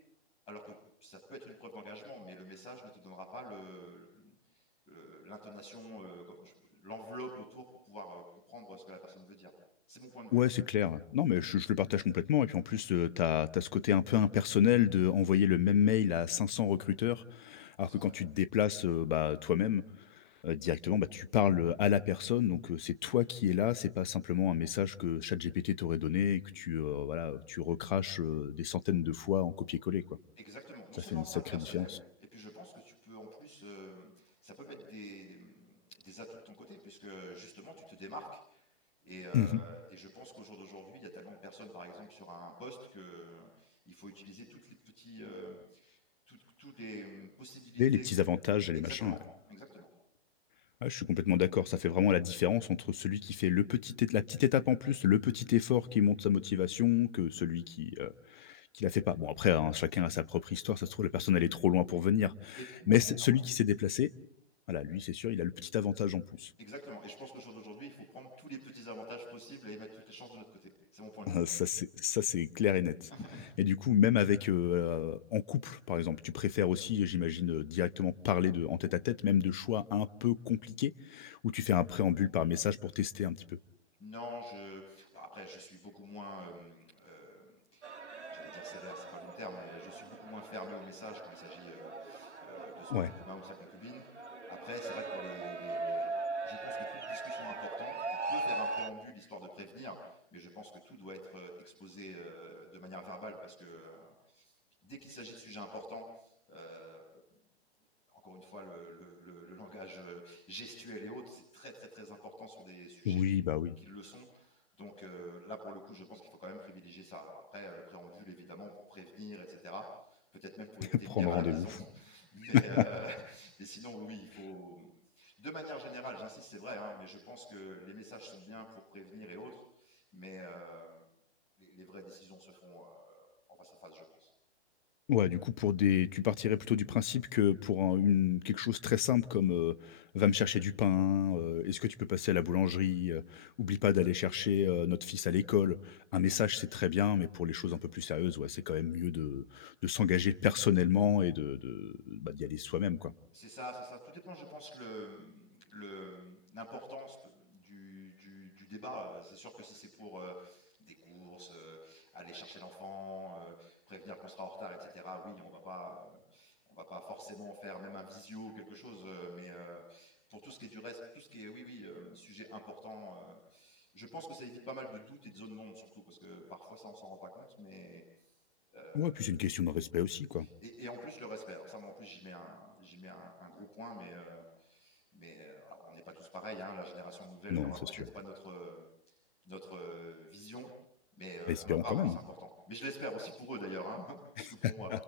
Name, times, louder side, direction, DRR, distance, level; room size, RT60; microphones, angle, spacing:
voice 1, 1.0-9.5 9.9-10.5 17.8-18.2 20.6-20.7 30.4-32.0 32.3-38.7 39.0-46.0 46.3-48.3 48.7-49.2 49.5-49.9 62.5-63.0 66.6-71.5 73.1-73.5 84.0-88.0 88.3-96.2 96.4-104.5 104.8-107.2 108.1-113.2 113.8-131.0 131.6-133.3 133.6-134.3 153.3-178.0 178.7-179.5 180.4-189.2 189.4-190.7 191.2-194.9, equal, 20° left, 1 dB, 6.8 m, -47 dB
voice 2, 10.3-19.8 20.1-30.0 31.1-31.2 31.5-32.0 39.3-39.6 47.8-49.1 50.8-62.6 62.9-64.1 64.7-66.5 71.3-73.1 73.6-83.6 92.9-93.1 113.0-113.8 121.1-121.7 122.5-122.6 135.1-153.1 178.9-180.5 187.5-187.7 191.5-192.1 194.6-194.7, left 10 dB, 45° left, 14 dB, 1.1 m, -30 dB
sound 1, 87.8-98.9, right 3 dB, 90° right, 1.9 m, -40 dB
30.0 x 28.5 x 3.8 m, 0.69 s
figure-of-eight pair, 125°, 34 cm